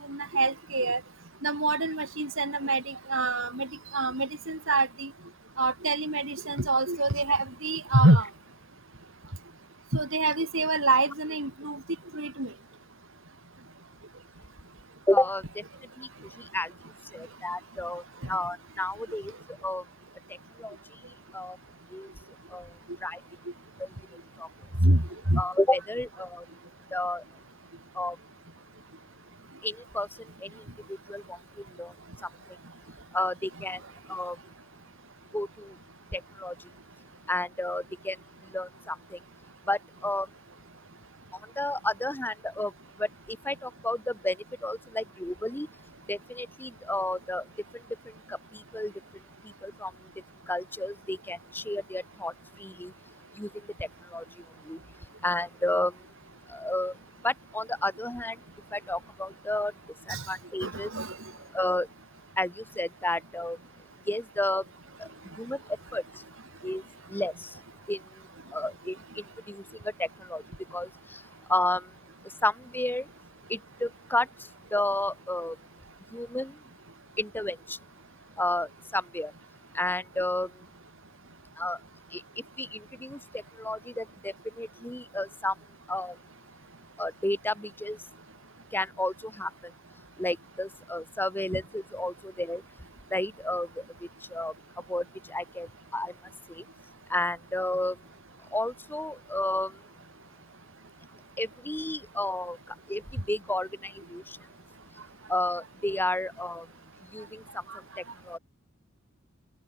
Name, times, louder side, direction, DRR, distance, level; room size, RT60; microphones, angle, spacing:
voice 1, 0.1-1.0 1.4-3.7 3.9-5.1 5.6-8.3 9.9-11.8 12.1-12.5 24.8-25.4 60.1-60.2 60.6-61.2, right 2 dB, 65° right, 6.0 m, -25 dB
voice 2, 15.1-15.6 16.0-16.1 16.4-16.7 17.1-19.3 19.6-19.8 20.3-20.8 21.3-21.6 21.9-22.1 22.5-22.7 23.0-23.2 23.8-23.9 24.4-24.5 25.4-26.5 26.9-27.2 27.9-28.2 29.6-30.1 30.4-31.9 32.2-32.3 33.1-33.8 34.1-34.4 35.3-35.8 36.1-36.5 37.3-38.2 38.5-39.2 39.7-40.3 41.6-42.7 43.0-45.7 46.1-47.4 47.7-48.9 49.4-49.9 50.5-52.3 52.6-52.9 53.4-53.5 53.8-54.2 54.6-54.8 55.2-55.9 56.5-57.0 57.2-58.4 58.7-59.7 60.1-60.9 61.5-61.9 62.4-63.6 64.1-64.6 65.0-65.1 65.4-65.6 65.9-66.0 66.6-66.8 67.1-67.6 67.9-68.0 68.5-70.4 70.7-71.2 71.5-71.9 72.4-73.1 73.5-74.3 74.7-75.6 76.1-76.6 77.2-77.8 78.4-79.3 79.7-80.5 81.6-81.8 82.1-82.2 82.6-85.5 85.9-86.2 87.0-88.0 88.7-89.5 90.2-92.6 93.1-94.5 94.9-96.1 96.5-96.6 97.1-98.0 98.5-99.8 101.4-104.4 105.3-106.7 107.1-107.6 108.0-108.4, left 1 dB, 10° left, 7.5 m, -31 dB
open air
head